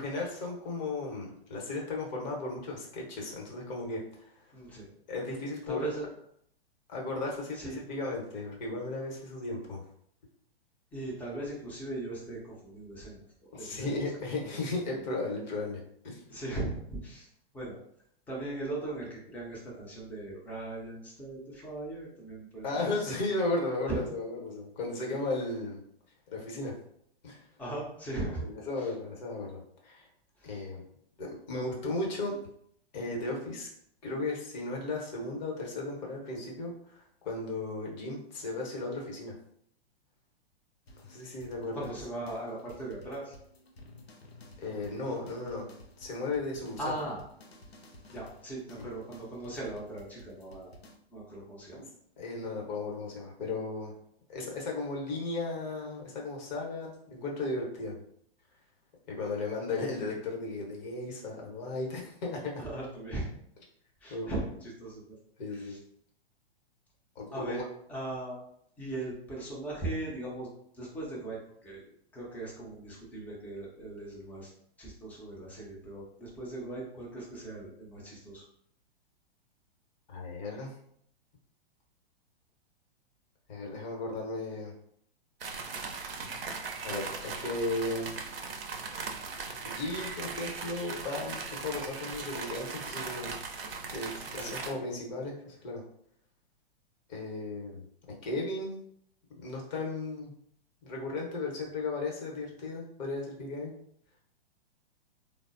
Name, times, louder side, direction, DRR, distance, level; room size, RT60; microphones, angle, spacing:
voice 1, 0.0-4.3 5.1-5.9 6.9-9.8 13.5-16.2 22.6-25.8 26.3-26.7 27.2-27.4 28.4-30.1 30.4-30.8 31.2-32.3 32.9-33.7 34.0-39.3 41.1-41.8 44.6-45.7 46.0-46.8 48.8-48.9 51.7-51.8 52.2-53.9 54.3-58.0 59.1-62.6 64.1-64.3 65.4-65.7 67.2-67.6 80.1-80.7 83.5-84.7 86.8-88.1 89.6-93.4 93.9-95.8 97.1-97.8 98.2-98.8 99.4-100.3 100.8-103.7, left 2 dB, 45° left, -1 dB, 1.0 m, -35 dB
voice 2, 4.5-4.8 5.7-6.1 7.5-7.8 10.9-14.0 14.5-14.6 14.9-15.1 16.3-17.3 17.5-17.8 18.3-22.9 23.9-24.0 27.6-28.4 28.8-28.9 30.4-30.6 41.7-43.4 46.8-47.2 48.1-50.7 51.1-51.8 62.6-63.3 64.0-65.0 65.5-65.8 67.3-67.6 67.9-68.4 68.8-70.5 70.7-71.8 72.1-74.5 74.8-78.5 86.1-86.3 94.3-94.5, right 2 dB, 5° left, -5 dB, 0.6 m, -39 dB
sound 1, 40.9-51.0, left 1 dB, 70° left, 0.6 m, -54 dB
sound 2, 85.4-94.7, right 4 dB, 65° right, 0.6 m, -39 dB
3.7 x 2.0 x 2.5 m, 0.69 s
figure-of-eight pair, 110°, 32 cm